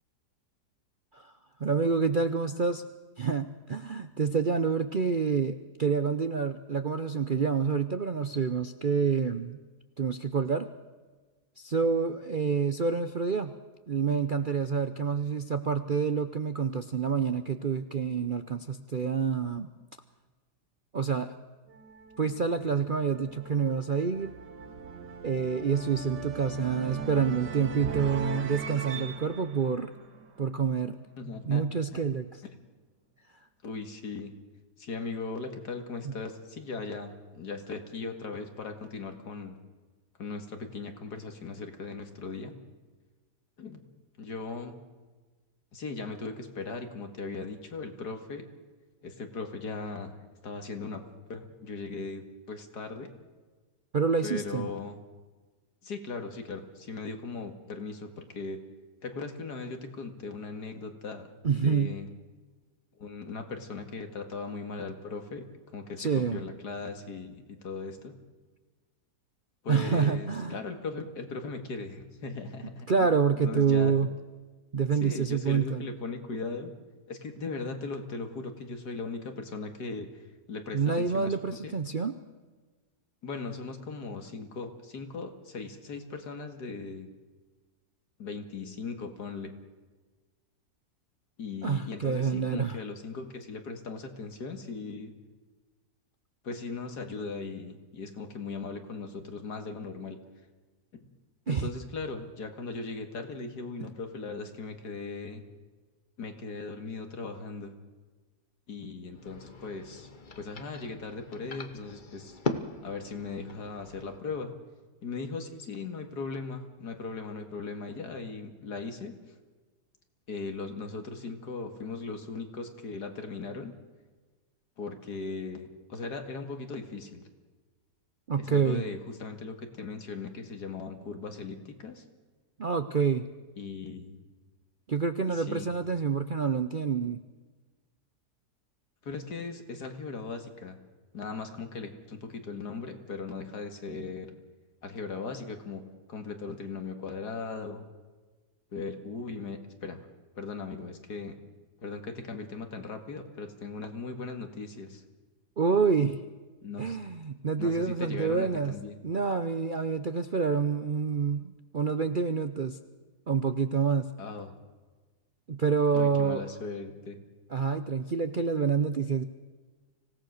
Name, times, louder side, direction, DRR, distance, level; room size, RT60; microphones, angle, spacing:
voice 1, 1.6-2.9 3.2-9.6 10.0-10.7 11.6-13.5 13.9-19.7 20.9-21.3 22.2-24.3 25.2-29.9 30.4-31.0 31.5-32.3 36.0-36.1 53.9-54.7 61.4-62.0 66.0-66.4 69.7-70.6 72.9-74.1 74.7-75.9 80.7-82.1 91.6-92.8 101.5-101.7 128.3-128.8 132.6-133.3 134.9-137.2 155.6-156.2 156.8-158.8 159.0-162.8 163.3-164.1 165.5-166.5 167.5-169.2, right 6 dB, 50° right, 10 dB, 0.6 m, -27 dB
sound 1, 21.7-30.7, right 6 dB, 80° right, 2.0 m, -40 dB
voice 2, 31.2-31.6 31.9-32.0 33.6-34.3 34.8-39.6 40.2-42.5 43.6-43.8 44.2-44.7 45.7-48.5 49.0-50.2 50.4-51.0 51.3-53.1 54.2-55.0 55.8-58.6 59.0-61.3 61.5-62.1 63.0-65.4 65.7-68.2 69.6-73.1 73.3-73.9 75.0-76.7 77.1-80.1 80.5-81.4 81.6-81.8 83.2-87.1 88.2-89.5 91.4-95.1 96.4-100.2 101.5-105.4 106.2-107.8 108.7-110.1 110.4-112.4 112.8-114.5 115.0-119.2 120.3-123.7 124.8-127.2 128.4-132.0 133.6-134.2 135.3-135.7 139.0-140.8 141.1-144.3 144.8-145.8 146.1-147.8 148.7-150.1 150.4-151.4 151.8-155.0 156.6-157.1 157.6-158.9 164.2-164.5 165.9-167.2, left 4 dB, 75° left, 6 dB, 2.5 m, -38 dB
sound 2, 109.1-114.2, left 3 dB, 35° left, 1.2 m, -39 dB
25.5 x 17.0 x 6.5 m, 1.3 s
omnidirectional pair, 1.8 m